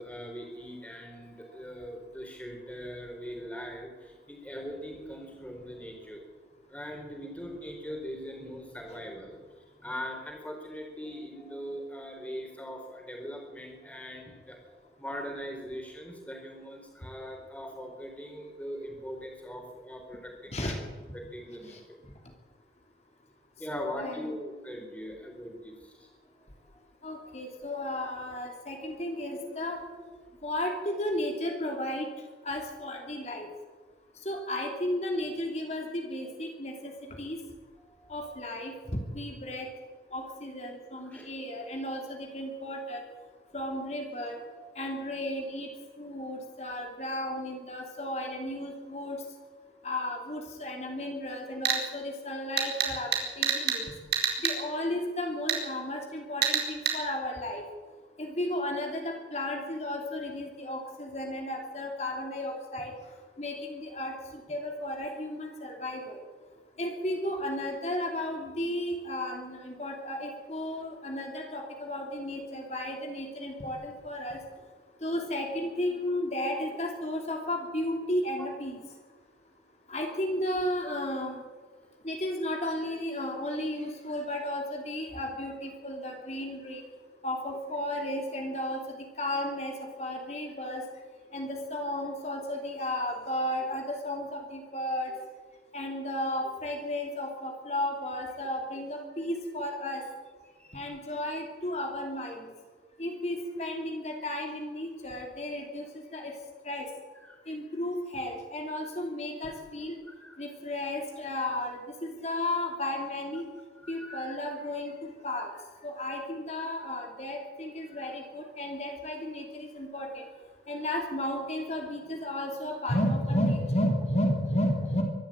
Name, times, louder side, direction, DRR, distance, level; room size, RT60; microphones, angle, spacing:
voice 1, 0.0-6.2 6.7-9.4 9.8-14.7 15.0-20.8 21.1-22.0 23.6-26.4 27.2-27.3 35.1-35.3 37.8-38.4 41.1-41.3 44.5-44.6 67.3-67.4 78.4-78.5 94.9-95.2 96.5-96.6 100.6-100.8 103.5-103.6 107.2-107.4 110.1-110.4 113.8-114.4, equal, 10° left, 2 dB, 4.3 m, -41 dB
voice 2, 23.7-24.3 27.0-29.8 30.4-32.1 32.4-33.5 34.2-36.9 37.2-37.4 38.1-39.7 40.1-43.0 43.5-44.4 44.8-45.7 46.0-49.2 49.8-53.9 54.4-57.6 58.2-62.9 63.4-64.1 64.5-66.2 66.8-74.4 75.0-78.8 79.9-81.4 82.0-86.8 87.2-88.8 89.2-89.7 90.0-90.8 91.3-95.1 95.7-100.0 100.7-102.5 103.0-106.3 106.6-106.9 107.5-109.9 110.4-113.4 113.9-115.5 115.8-120.2 120.7-125.0, left 1 dB, 40° left, 2 dB, 3.0 m, -33 dB
sound 1, 51.6-51.8 52.6-53.8 54.1-54.6 55.5-55.6 56.4-57.0, right 8 dB, 65° right, 4.5 m, -26 dB
23.5 x 13.0 x 8.9 m, 1.4 s
head